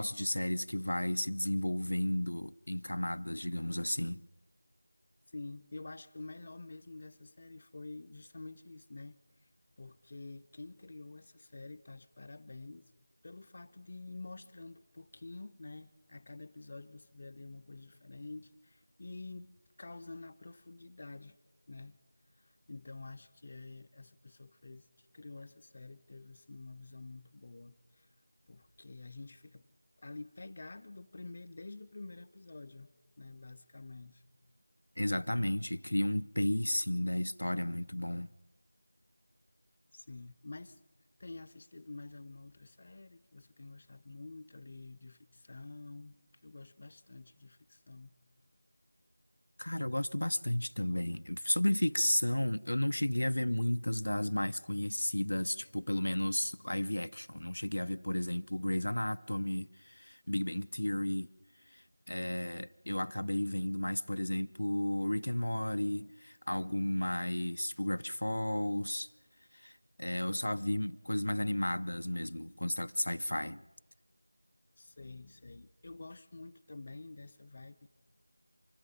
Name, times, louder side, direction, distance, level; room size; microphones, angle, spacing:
voice 1, 0.0-4.2 35.0-38.3 49.6-61.3 61.7-69.1 69.5-73.6, left 1 dB, 65° left, 0.7 m, -33 dB
voice 2, 5.3-9.2 9.8-12.9 13.2-21.4 21.7-22.0 22.4-28.1 28.5-29.6 30.0-32.9 33.2-34.2 39.9-40.8 41.2-46.2 46.4-48.2 74.8-77.9, left 3 dB, 30° left, 0.9 m, -48 dB
25.5 x 21.5 x 5.2 m
figure-of-eight pair, 170°, 0 cm